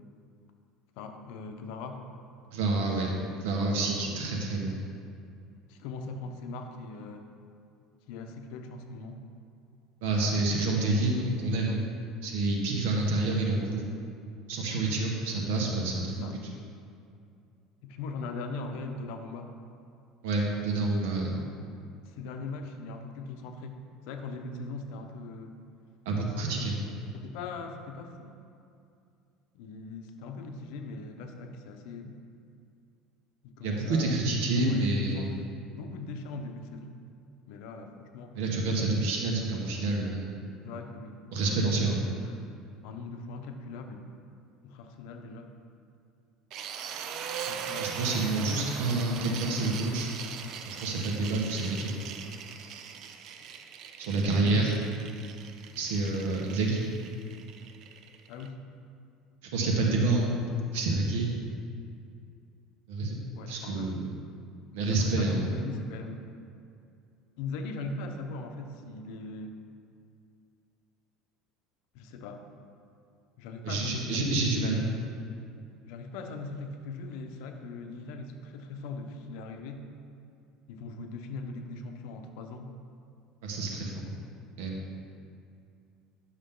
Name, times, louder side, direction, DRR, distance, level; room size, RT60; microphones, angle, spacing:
voice 1, 1.0-2.0 5.7-7.2 8.1-9.2 16.2-16.3 17.8-19.5 22.1-25.5 27.1-28.3 29.5-32.2 33.4-34.2 34.5-37.0 37.5-38.4 40.6-42.4 42.8-44.1 44.6-45.5 47.5-48.1 54.1-54.8 58.3-58.6 63.3-64.1 64.9-66.2 67.4-69.5 71.9-72.4 73.4-74.9 75.8-79.9 80.7-82.7, left 3 dB, 70° left, 5 dB, 0.9 m, -40 dB
voice 2, 2.5-4.8 10.0-11.8 12.2-13.8 14.5-16.5 20.2-21.4 26.0-26.8 33.6-35.3 38.3-40.4 41.3-42.0 47.8-50.1 50.6-51.9 54.0-54.7 55.8-56.8 59.4-60.3 60.7-61.3 62.9-63.2 63.5-64.1 64.7-65.5 73.6-74.8 83.4-84.1 84.6-84.8, right 2 dB, 90° right, -1 dB, 1.6 m, -28 dB
sound 1, 46.5-58.5, right 8 dB, 50° right, 0.5 m, -40 dB
10.5 x 6.4 x 3.9 m, 2.5 s
cardioid pair, 145°, 0 cm